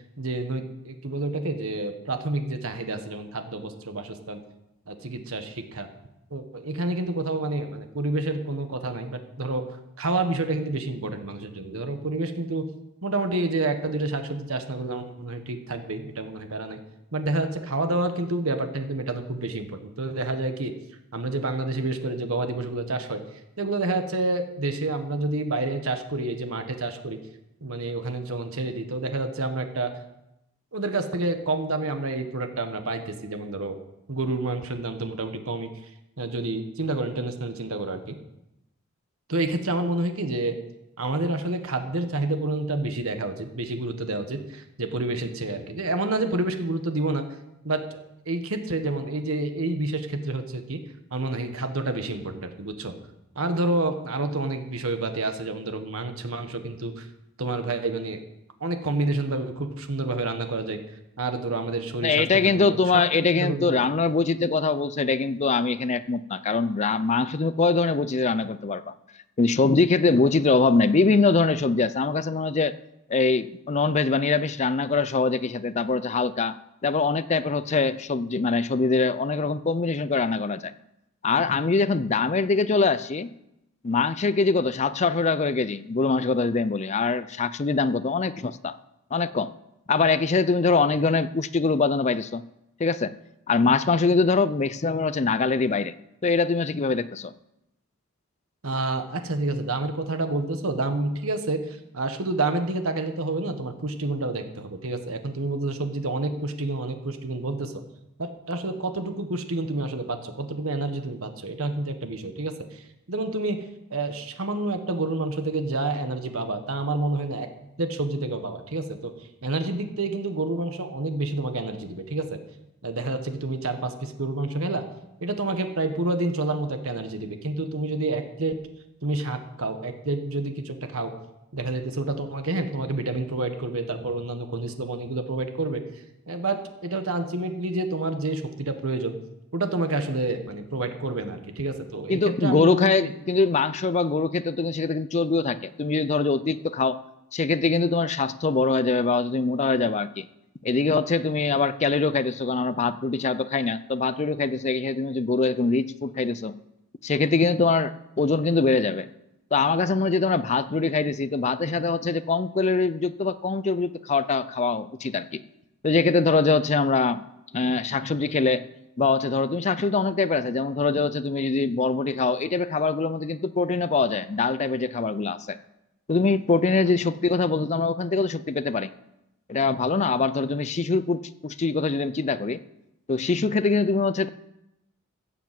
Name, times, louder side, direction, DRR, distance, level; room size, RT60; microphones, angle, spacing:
voice 1, 0.2-4.4 4.9-5.9 6.3-9.6 10.0-12.7 13.0-16.8 17.1-20.7 21.1-23.2 23.6-27.2 27.6-29.9 30.7-33.8 34.1-35.7 36.2-38.2 39.3-40.5 41.0-47.3 47.6-50.8 51.1-52.9 53.3-57.1 57.4-58.2 58.6-60.8 61.2-63.0 63.3-63.8 98.6-107.8 108.2-113.6 113.9-117.5 117.8-122.4 122.8-124.8 125.2-128.6 129.0-131.1 131.5-135.8 136.3-139.2 139.5-143.1 176.8-177.1, right 2 dB, 85° right, 8 dB, 1.5 m, -29 dB
voice 2, 62.0-68.9 69.4-72.7 73.1-76.6 76.8-80.7 81.2-83.3 83.8-88.8 89.1-89.5 89.9-92.4 92.8-93.1 93.5-95.9 96.2-97.3 142.1-147.0 147.3-150.3 150.6-156.5 157.0-159.1 159.5-165.4 165.8-167.2 167.5-168.7 169.0-175.6 176.1-178.9 179.5-182.6 183.1-184.3, left 4 dB, 35° left, 15 dB, 0.4 m, -23 dB
15.0 x 7.1 x 7.6 m, 0.86 s
head